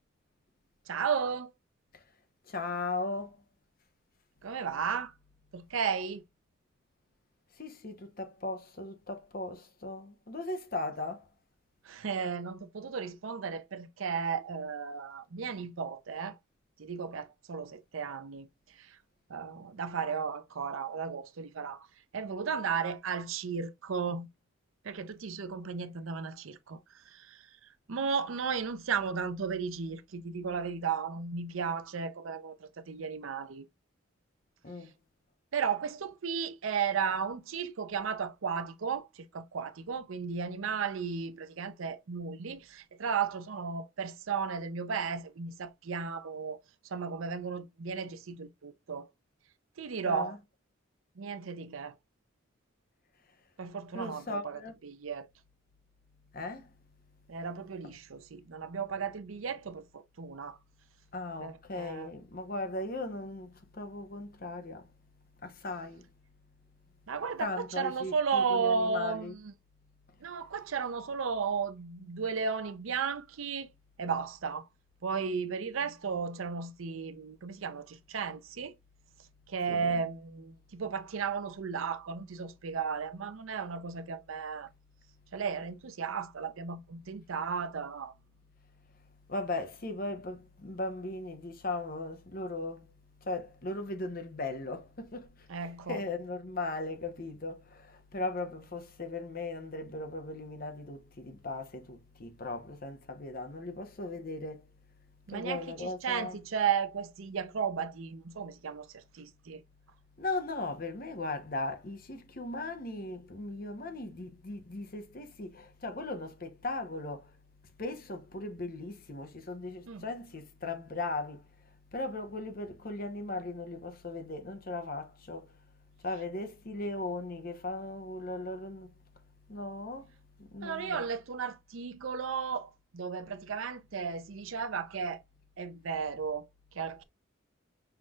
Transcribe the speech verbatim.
Ciao, Ciao. come va? Ok? Sì, sì, tutto a posto, tutto a posto. Dove sei stata? Eh, non ti ho potuto rispondere perché eh, mia nipote, ti dico che ha solo sette anni, eh, da fare ho ancora, ad agosto li farà, è voluta andare al circo, perché tutti i suoi compagnetti andavano al circo. Mo' noi non siamo tanto per i circhi, ti dico la verità, non mi piace come vengono trattati gli animali. Mm. Però questo qui era un circo chiamato acquatico, circo acquatico, quindi animali praticamente nulli, e tra l'altro sono persone del mio paese, quindi sappiamo insomma come vengono- viene gestito il tutto. Ti dirò, Eh, niente di che, per fortuna lo non abbiamo so. pagato il biglietto, Eh? era proprio liscio, sì, non abbiamo pagato il biglietto per fortuna, Ah, ok. perché Ma guarda, io non sono proprio contraria. Assai. Ma guarda, qua Tanto ai c'erano circhi con gli solo... animali. mm, No, qua c'erano solo due leoni bianchi e basta. Poi per il resto c'erano sti, come si chiamano, circensi, Sì. che mm, tipo pattinavano sull'acqua, non ti so spiegare, ma non è una cosa che a me... Cioè lei era entusiasta, l'abbiamo accontentata. Vabbè, sì, poi i ba- bambini, diciamo, loro, cioè, loro vedono il bello, Ecco. è normale, capito? Però proprio fosse per me andrebbero proprio eliminati tutti di base, tutti, proprio, senza pietà, non li posso vedere, Ma proprio è neanche i una cosa... circensi, c'è questi gli acrobati, non so come si chiamano questi artisti. No, no, per me guarda, i circhi umani, gli umani di, di- di se stessi, cioè quello è uno spettacolo, spesso pure bellissimo, ci sono dei Mm. circensi strabravi, però proprio quelli per- con gli animali non li posso vedere, non ce la faccio. Cioè, vedere sti leoni che fanno... la- la- la- No, Allora, io ho no. letto un articolo dove praticamente si diceva che è vero che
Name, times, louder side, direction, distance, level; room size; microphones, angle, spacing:
voice 1, 0.9-1.5 4.4-5.1 5.5-6.2 11.8-16.4 16.8-18.5 18.8-19.0 19.3-21.9 22.1-24.3 24.8-26.8 27.1-27.5 27.9-33.7 35.5-46.6 46.9-49.1 49.8-50.3 51.2-51.9 53.6-55.3 57.3-60.6 61.4-62.1 67.1-69.5 70.2-73.7 74.0-74.7 75.0-78.7 79.5-84.7 85.3-88.1 95.5-96.0 105.3-109.6 119.9-120.1 130.6-135.2 135.6-136.5 136.7-137.0, right 6 dB, 90° right, 0.6 m, -34 dB
voice 2, 2.5-3.4 7.6-11.3 34.6-34.9 50.0-50.4 53.9-54.7 56.3-56.7 57.8-57.9 61.1-64.9 65.4-66.0 67.4-69.3 79.7-80.0 89.3-92.9 93.2-104.6 105.3-106.4 110.2-117.3 117.8-121.5 121.9-125.5 126.0-128.9 129.5-130.1 130.5-131.1, left 2 dB, 45° left, 0.9 m, -38 dB
5.8 x 3.2 x 2.3 m
head